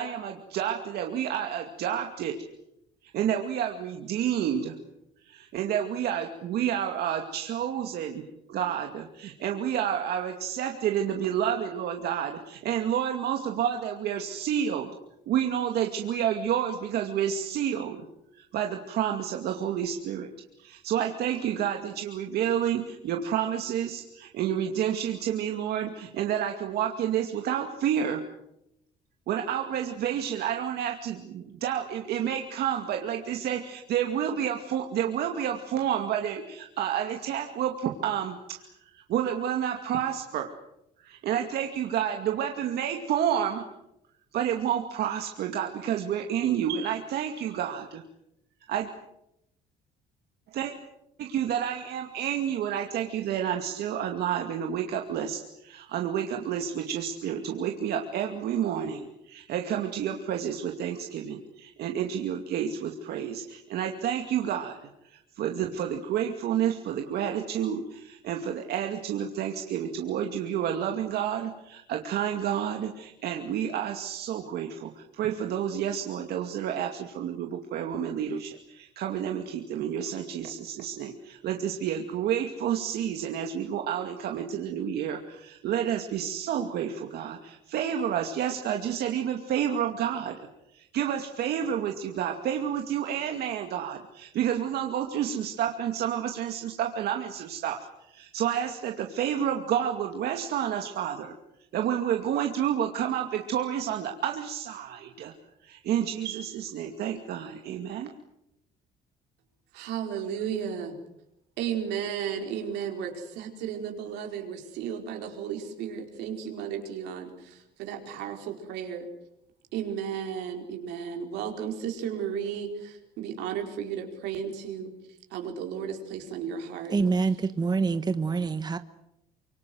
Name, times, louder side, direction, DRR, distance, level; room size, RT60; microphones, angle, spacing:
voice 1, 0.0-2.4 3.1-4.8 5.3-15.0 15.3-18.0 18.4-20.3 20.6-28.2 29.3-40.5 41.0-43.6 44.3-48.0 48.7-48.9 50.5-50.7 51.2-90.4 90.7-101.3 101.7-105.3 105.6-108.1, right 9 dB, 70° right, 3 dB, 2.4 m, -30 dB
voice 2, 109.7-111.0 111.6-119.1 119.7-124.9 125.3-127.0, right 8 dB, 90° right, 3 dB, 4.8 m, -34 dB
voice 3, 126.9-128.8, right 4 dB, 25° right, 11 dB, 1.2 m, -26 dB
25.5 x 24.0 x 7.8 m, 0.82 s
cardioid pair, 110°, 17 cm